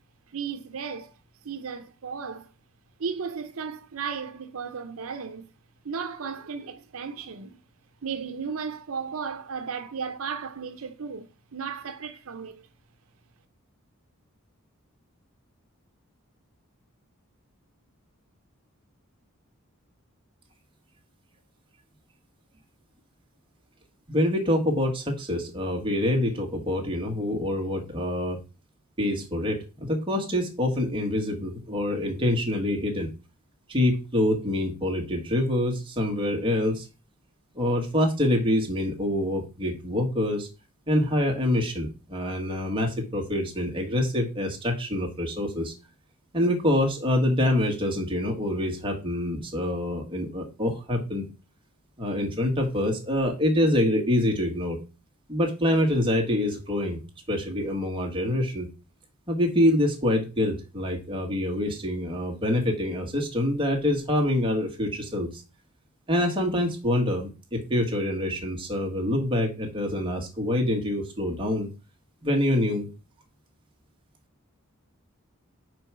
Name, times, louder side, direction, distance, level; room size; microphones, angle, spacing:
voice 1, 0.3-1.1 1.4-2.5 3.0-5.5 5.8-7.6 8.0-12.7, right 6 dB, 80° right, 0.7 m, -35 dB
voice 2, 24.1-28.4 29.0-33.1 33.7-36.9 37.5-40.5 40.9-45.7 46.3-51.3 52.0-54.8 55.3-57.0 57.3-58.7 59.3-65.4 66.1-71.7 72.2-72.9, left 1 dB, 25° right, 1.6 m, -26 dB
5.0 x 4.7 x 6.0 m
head